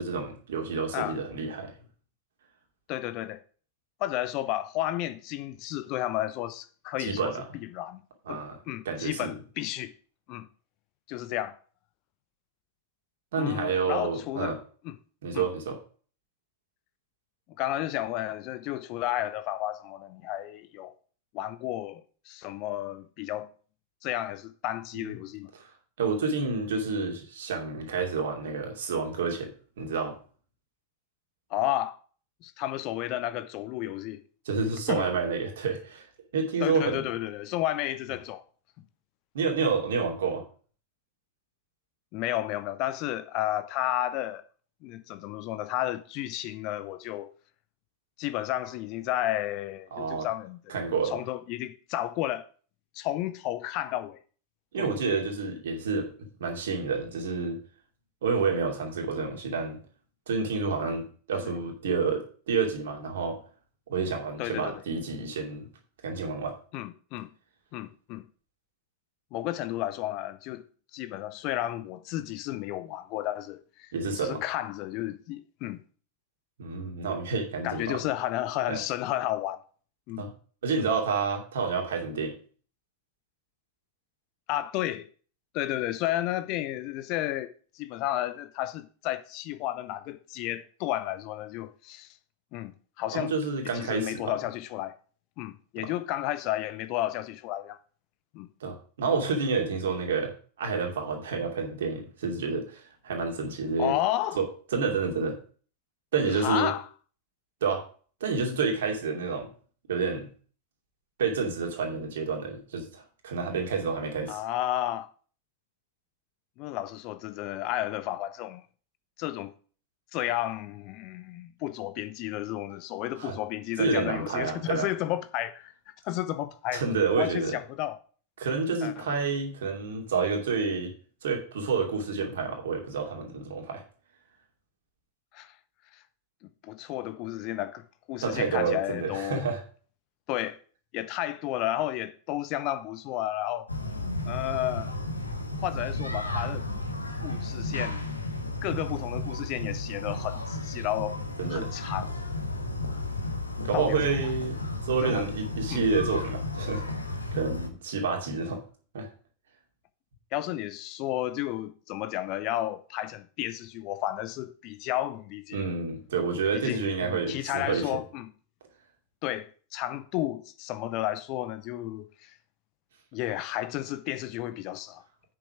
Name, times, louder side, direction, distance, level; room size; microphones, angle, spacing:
voice 1, 0.0-1.7 7.0-7.4 8.3-8.6 8.8-9.4 13.3-14.6 15.2-15.8 24.9-25.2 25.5-25.7 26.0-29.5 29.8-30.2 34.5-36.1 36.3-37.1 39.3-40.4 49.9-50.3 50.7-51.2 54.7-56.1 56.4-57.6 58.2-59.8 60.3-63.4 63.9-65.7 66.0-66.6 73.9-74.4 76.6-78.1 78.7-78.8 80.2-80.3 80.6-82.4 93.1-94.3 98.6-103.9 104.3-104.5 104.7-105.4 106.1-106.7 107.6-107.8 108.2-109.5 109.9-110.3 111.2-114.4 123.2-123.3 123.8-124.9 126.7-127.6 128.4-130.9 131.2-133.8 138.2-139.6 151.4-151.7 153.6-156.8 157.3-158.6 158.9-159.1 165.5-167.9, right 4 dB, 60° right, 2.6 m, -29 dB
voice 2, 2.9-3.4 4.0-8.0 8.3-9.9 10.3-10.5 11.1-11.6 13.4-14.6 14.8-14.9 15.3-15.5 17.6-20.9 21.3-23.5 24.0-25.5 31.5-32.0 32.4-34.2 34.9-35.1 36.6-38.4 42.1-44.4 44.8-47.3 48.2-50.6 51.0-52.5 52.9-54.2 54.8-54.9 61.3-61.5 64.4-64.8 66.7-67.3 67.7-68.3 69.3-70.6 70.9-75.8 77.6-79.6 80.1-80.3 84.5-85.1 85.5-92.1 92.5-93.3 93.7-95.0 95.4-97.8 98.3-98.5 103.8-104.4 106.4-106.8 114.3-115.1 116.6-118.6 119.2-119.5 120.1-126.8 127.1-128.0 128.8-129.0 135.3-135.5 135.9-136.0 136.6-139.5 140.3-140.6 140.9-143.7 144.2-144.9 145.6-146.7 147.2-148.1 148.6-151.2 151.5-152.1 153.6-154.1 155.0-155.3 155.7-155.8 160.3-165.6 166.5-168.3 169.2-172.3 173.1-175.0, left 14 dB, 40° left, 0.8 m, -32 dB
sound 1, 143.7-157.7, left 2 dB, 85° left, 1.4 m, -33 dB
8.4 x 7.0 x 4.9 m
figure-of-eight pair, 90°, 0 cm